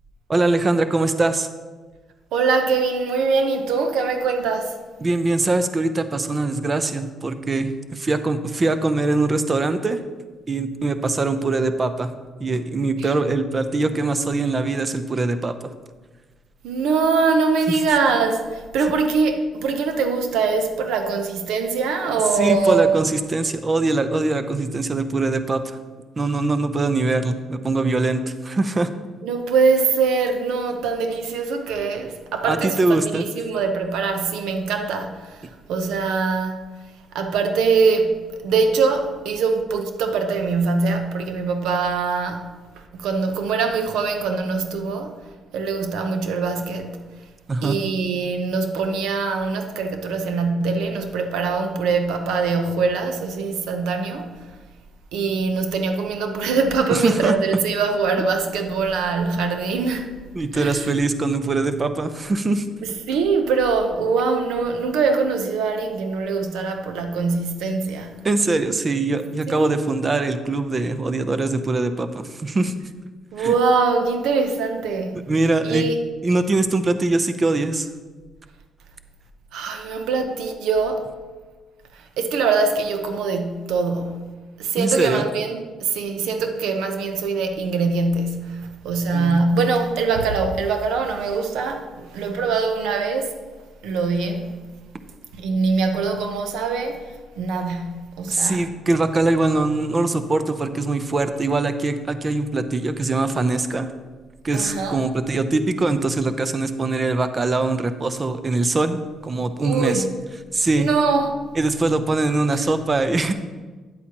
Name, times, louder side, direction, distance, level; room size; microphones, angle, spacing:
voice 1, 0.3-1.5 5.0-10.0 10.5-12.1 12.4-15.5 22.4-25.8 26.2-28.9 32.4-33.2 47.5-47.8 56.9-57.4 60.3-62.7 68.2-72.7 73.4-73.5 75.3-75.9 76.2-77.9 84.8-85.3 89.1-89.4 98.3-103.9 104.4-110.0 110.5-110.9 111.6-113.3, right 3 dB, 30° right, 0.6 m, -22 dB
voice 2, 2.3-4.8 13.0-13.1 16.6-23.0 29.2-36.6 37.1-42.5 42.9-45.2 45.5-47.0 47.6-54.5 55.1-60.1 60.5-60.9 62.8-68.2 69.5-69.7 73.3-75.2 75.6-76.0 79.5-81.1 81.9-84.2 84.6-93.4 93.8-94.6 95.3-98.7 104.5-105.1 109.6-110.1 110.8-111.4 112.5-112.7, right 4 dB, 90° right, 0.9 m, -23 dB
9.7 x 8.3 x 3.0 m
cardioid pair, 90°, 0 cm